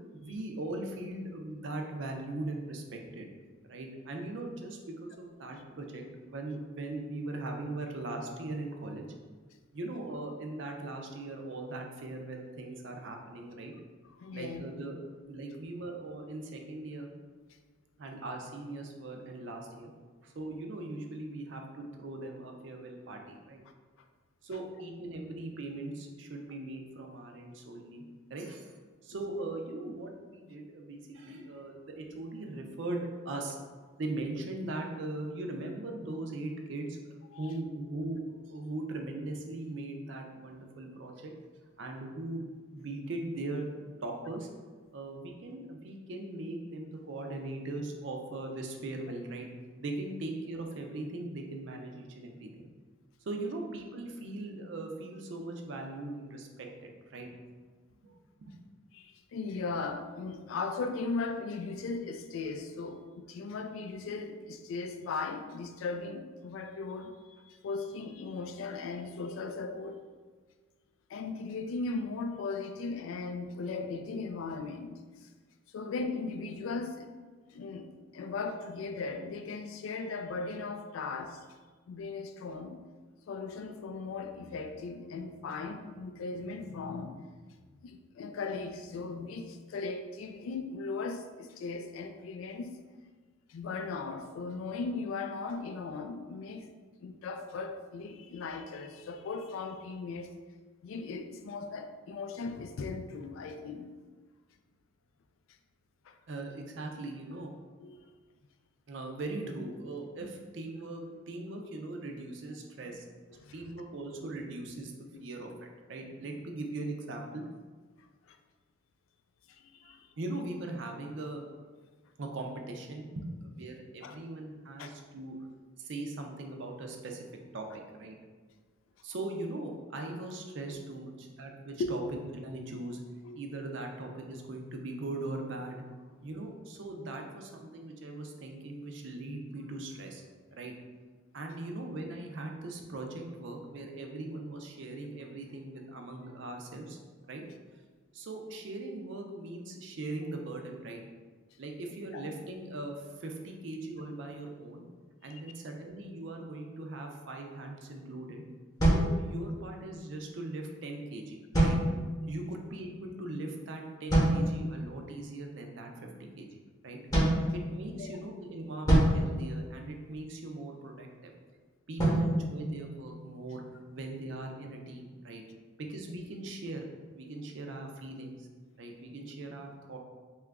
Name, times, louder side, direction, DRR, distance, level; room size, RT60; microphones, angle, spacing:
voice 1, 0.1-3.3 3.7-9.1 9.7-13.7 14.3-15.0 15.3-17.2 18.0-19.9 20.2-23.6 24.4-28.7 29.0-33.6 34.0-37.0 37.4-38.2 38.5-41.3 41.8-42.4 42.7-43.7 44.0-44.5 44.9-49.5 49.8-52.7 53.3-57.3 58.0-58.1 58.4-58.5 106.3-107.5 108.9-113.0 113.5-114.9 115.2-115.5 115.9-117.4 119.8-121.5 122.2-125.4 125.8-127.3 127.5-128.2 129.0-133.0 133.3-135.8 136.2-140.2 140.5-140.7 141.3-147.0 147.2-147.4 148.1-151.0 151.6-154.9 155.2-158.5 158.9-161.8 162.3-166.5 166.8-167.0 167.5-171.3 171.9-173.6 173.9-175.4 175.8-176.8 177.1-178.5 178.8-180.0, right 2 dB, 60° right, 3 dB, 0.4 m, -40 dB
voice 2, 14.2-14.6 37.3-37.5 58.9-70.0 71.1-75.3 75.7-77.1 77.5-81.4 81.9-82.8 83.3-87.3 87.8-92.7 93.5-96.7 97.0-100.3 100.8-103.9 106.1-106.2 107.8-108.0 113.4-113.5 115.1-115.2 118.3-118.4 119.5-120.1 124.0-124.2 124.8-124.9 130.7-130.8 131.8-131.9 133.2-133.4 152.1-152.3 155.2-155.4 162.2-162.3 167.9-168.1 172.1-172.2, left 4 dB, 75° left, 7 dB, 0.3 m, -38 dB
sound 1, 158.8-159.9 161.5-162.3 164.1-164.8 167.1-168.2 168.9-170.3 172.0-173.5, right 1 dB, 20° left, 0.9 m, -28 dB
2.9 x 2.3 x 3.4 m, 1.4 s
head